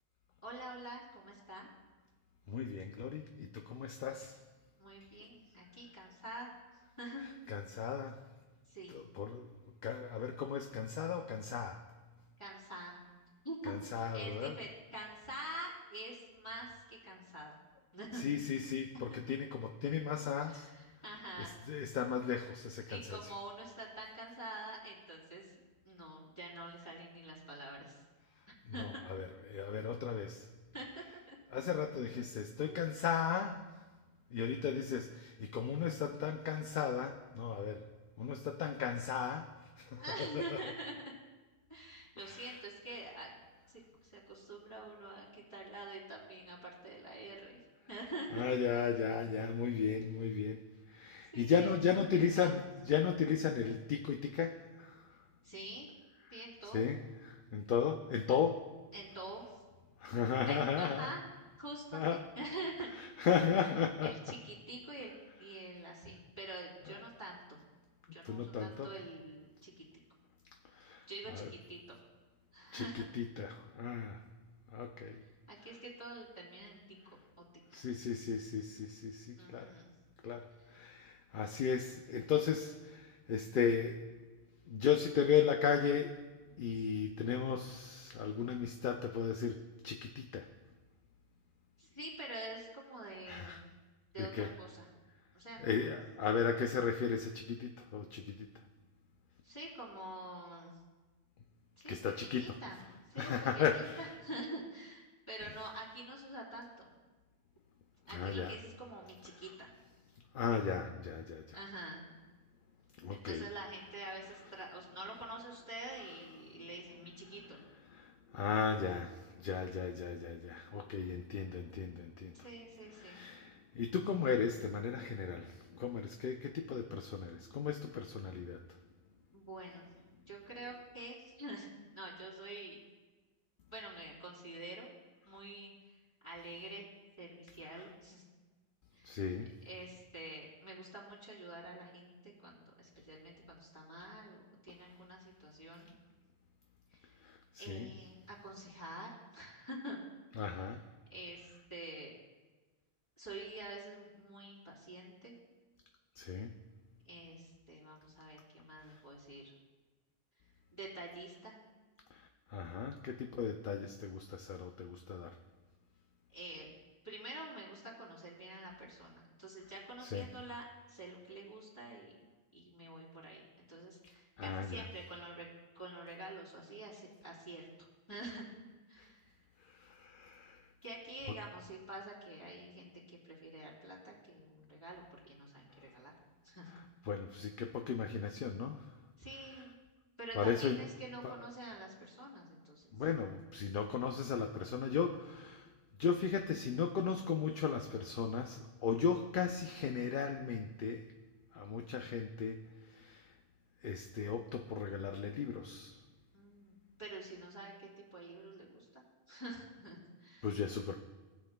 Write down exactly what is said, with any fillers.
Hola, hola, ¿cómo está? Muy bien, Glory. ¿Y tú cómo estás? Muy bien, aquí cansada. ¿Cansada? Sí, Por, ca- a ver, ¿cómo es? ¿Cansada o cansada? cansada. Cansada, Es ¿verdad? diferente. Cansada es más que cansada. Sí, sí, sí, porque tiene como tiene más A's, Ajá. este, está más lejos ese Y cansancio. como uno está tan cansada, entonces no, ya no le salen ni las palabras. No, a ver, eh, a ver, otra vez. Hace rato dijiste, estoy cansada, y ahorita dices, y como uno está tan cansada, no, a ver, uno está tan cansada. Lo siento, es que ah, se, se acostumbra uno a quitar la D también, aparte de la R. Ah, ya, ya, ya, muy bien, muy bien. Y Sí, ya no, ya no utilizan, ya no utilizan el tico y tica, sí, sí, en ¿sí? todo, En todo, en todo. en todo. Eh, ajá, justo así. El chiquitico y el, y el así. Pero yo no tanto. Yo Tú no no uso tanto tanto. el chiquitico. Yo digo Ah, chiquitito. chiquitita. Ah, ok. Aquí es que todo termina en tico o tica. Sí, sí, sí, sí, sí, sí, sí, claro, Ujú. claro. Así es. Entonces, este, yo si te veo en la calle y tenemos alguna amistad, te puedo decir chiquitita. Sí, pero es como de, de ¿De otra qué? cosa. O sea, Eh, no. a ver, ¿a qué se refiere ese chiquitito o chiquitita? Sí, como. Que Sí, está chiquito. pequeñita. Sí, pequeñita. Pero no, aquí no se usa tanto. Ah, Aquí lo que ya. dice es como mi chiquita. Ah, ya, ya, ya, ya. Ajá. Ok. Entonces la gente a veces tra- os- no lo conoce a usted y, y le dicen mi chiquito. Ah, ya, ya, ya, ya, ya, ya. Ok, entiendo, entiendo, entiendo. Sí, sí, sí. ¿Y tú cómo eres de manera general? ¿Cómo eres? ¿Qué, qué tipo de persona eres? ¿Cómo es tu personalidad? Bueno, yo creo que, no, yo soy, bueno, me considero muy alegre, servicial. Sí, Este, me gusta mucho ayudar a la gente cuando, especialmente cuando está mal o tiene alguna situación. sí, Eh, aconsejar. ajá, Este, soy a veces muy impaciente. sí, Este, vamos a ver qué más le puedo decir. Detallista. ajá. ¿Qué tipo de detalles te gusta hacer o te gusta dar? Eh, Primero me gusta conocer bien a la persona. Entonces, ya Sí. conociéndola, sé lo que le gusta y, y me voy por ahí. Entonces, casi Ah, ya. siempre con los, re- con los regalos o así, aci- acierto. Que aquí, O- digamos, sí pasa que hay gente que prefiere dar plata que un regalo porque no saben qué regalar. Bueno, pues sí, qué poca imaginación, ¿no? Sí, pero Para eso, también es que no pa- conocen a las personas, entonces. bueno, si no conoces a la persona, yo, yo fíjate, si no conozco mucho a las personas, o yo casi generalmente a mucha gente, este, opto por regalarle libros. Mm, pero si no sabe qué tipo de libros le gusta. Pues ya es súper.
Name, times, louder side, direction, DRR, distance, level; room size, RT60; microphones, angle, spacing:
voice 1, 0.4-1.7 4.8-6.5 7.0-7.2 8.7-9.0 12.4-13.0 13.4-17.6 17.9-18.2 20.5-21.5 22.9-25.6 25.8-28.0 28.5-29.0 30.7-31.4 32.6-33.1 39.9-40.9 41.7-43.3 43.7-47.6 47.9-48.5 51.3-52.5 55.4-55.9 56.3-56.9 58.9-59.6 60.5-61.2 61.6-63.0 64.0-65.1 65.4-67.6 68.1-69.7 70.7-72.0 72.5-73.0 75.0-76.8 77.1-77.2 77.7-77.9 79.4-79.9 80.6-80.7 91.8-93.7 94.1-94.9 95.3-95.8 99.4-100.8 101.8-102.8 103.1-106.9 108.1-109.7 111.5-112.0 113.1-117.6 122.3-123.2 129.3-129.9 130.3-132.8 133.7-134.9 135.2-135.7 136.2-138.2 138.9-139.2 139.6-145.9 146.9-147.2 147.6-150.0 150.5-150.6 151.1-152.1 153.2-155.3 157.0-159.5 160.7-161.6 166.3-166.7 167.0-172.1 172.5-175.5 175.7-177.7 178.1-178.5 178.9-179.3 180.8-186.1 186.4-186.7 189.2-189.7 190.2-192.9 206.3-209.0 209.3-210.5, right 1 dB, 30° left, -5 dB, 3.3 m, -47 dB
voice 2, 2.5-4.4 7.5-8.2 8.9-11.8 13.7-14.6 18.1-20.7 21.4-23.3 28.8-30.5 31.5-33.7 34.3-37.8 38.2-40.0 40.3-40.6 42.2-42.6 48.3-55.1 56.7-58.6 60.0-61.1 61.9-62.2 63.0-64.1 68.2-68.9 70.7-71.5 72.7-74.2 74.7-75.2 77.7-79.7 80.2-84.0 84.7-86.1 86.6-90.5 93.3-93.6 94.2-94.5 95.6-98.5 101.9-102.6 103.2-104.0 108.1-108.5 110.3-111.6 113.0-113.5 117.9-122.4 123.0-128.8 139.0-139.5 147.2-147.9 150.4-150.8 156.2-156.6 162.1-165.3 170.0-170.3 174.4-174.8 179.0-179.1 179.7-180.7 187.1-188.9 190.3-190.8 191.2-191.3 192.9-195.7 196.0-201.0 201.5-202.6 202.8-203.3 203.8-206.0 210.4-210.9, left 7 dB, 60° left, 5 dB, 0.7 m, -36 dB
18.5 x 7.4 x 2.2 m, 1.3 s
omnidirectional pair, 1.1 m